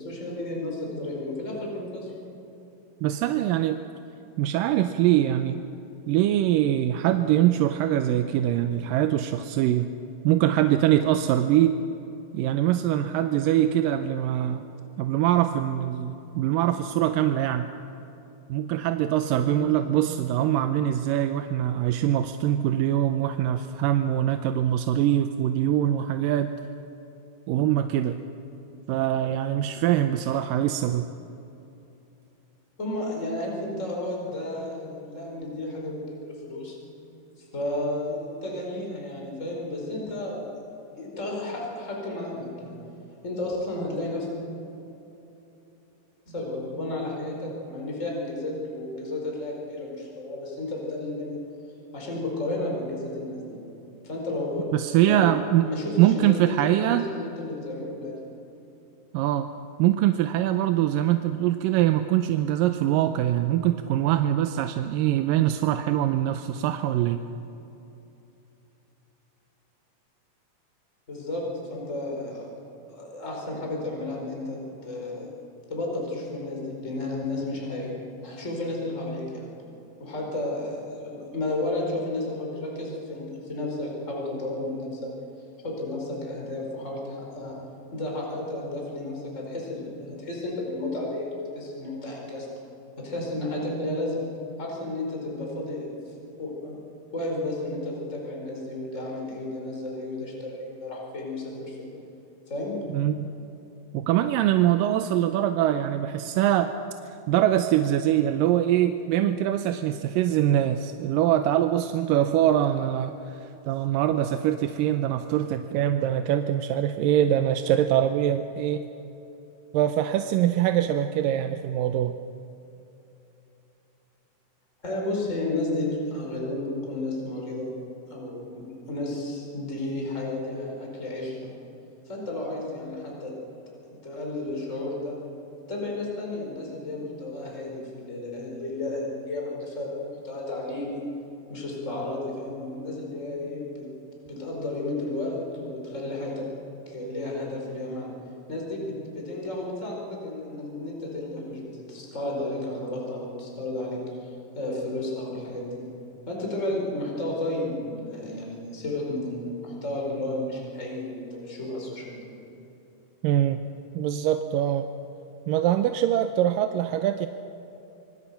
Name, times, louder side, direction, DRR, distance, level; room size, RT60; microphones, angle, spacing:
voice 1, 0.0-2.1 19.4-19.8 32.8-36.8 37.4-40.6 40.9-42.8 43.2-44.3 46.3-51.4 51.9-53.6 54.0-55.3 55.6-58.1 71.1-72.5 72.9-75.3 75.7-77.9 78.2-79.5 80.0-80.8 81.0-85.1 85.6-87.6 87.9-92.5 93.0-96.8 97.1-101.9 102.5-102.8 124.8-127.7 128.1-131.5 132.0-133.3 133.7-133.8 134.0-135.2 135.7-141.2 141.5-143.9 144.3-146.5 146.9-148.1 148.5-155.9 156.3-162.3, left 2 dB, 20° left, -1 dB, 5.0 m, -32 dB
voice 2, 3.0-3.8 4.4-5.6 6.1-9.9 10.2-11.8 12.3-14.6 15.0-17.7 18.5-26.5 27.5-28.2 28.9-31.1 54.7-55.7 56.0-57.1 59.1-59.5 59.8-67.2 102.9-103.3 103.9-106.7 107.3-118.8 119.7-122.1 163.2-163.6 163.9-164.9 165.5-167.3, right 12 dB, 85° right, 8 dB, 2.4 m, -23 dB
27.0 x 23.0 x 5.9 m, 3.0 s
omnidirectional pair, 3.9 m